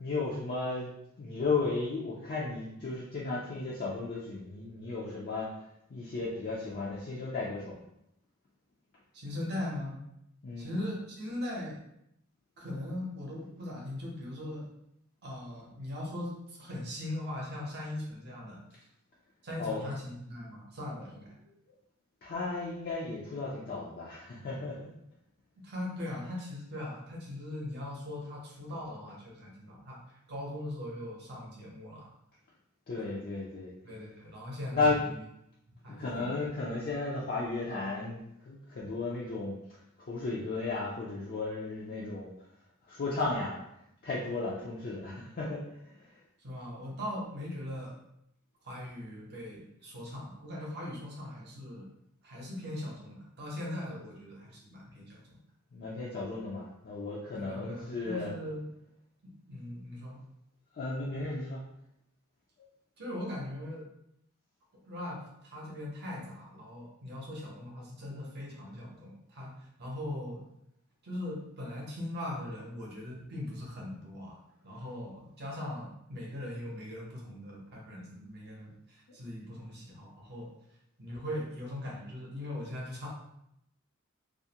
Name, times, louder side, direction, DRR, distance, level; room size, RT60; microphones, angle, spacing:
voice 1, 0.0-5.5 5.9-7.8 10.4-10.7 19.6-19.8 20.9-21.0 22.2-24.9 32.9-33.7 34.7-35.0 35.9-39.6 40.0-42.3 42.9-43.6 44.0-45.6 55.7-58.3 60.8-61.6, left 3 dB, 45° left, -5 dB, 0.4 m, -34 dB
voice 2, 9.1-10.0 10.6-11.8 12.6-14.7 15.2-18.6 19.4-21.4 25.6-30.0 30.3-32.1 33.0-33.1 33.8-35.2 35.7-36.4 46.4-47.9 48.6-51.9 52.2-55.4 57.4-58.6 59.5-60.2 63.0-63.9 64.8-70.5 71.0-74.4 74.6-80.5 81.0-83.1, left 1 dB, 50° right, -3 dB, 0.7 m, -40 dB
2.4 x 2.0 x 2.7 m, 0.78 s
head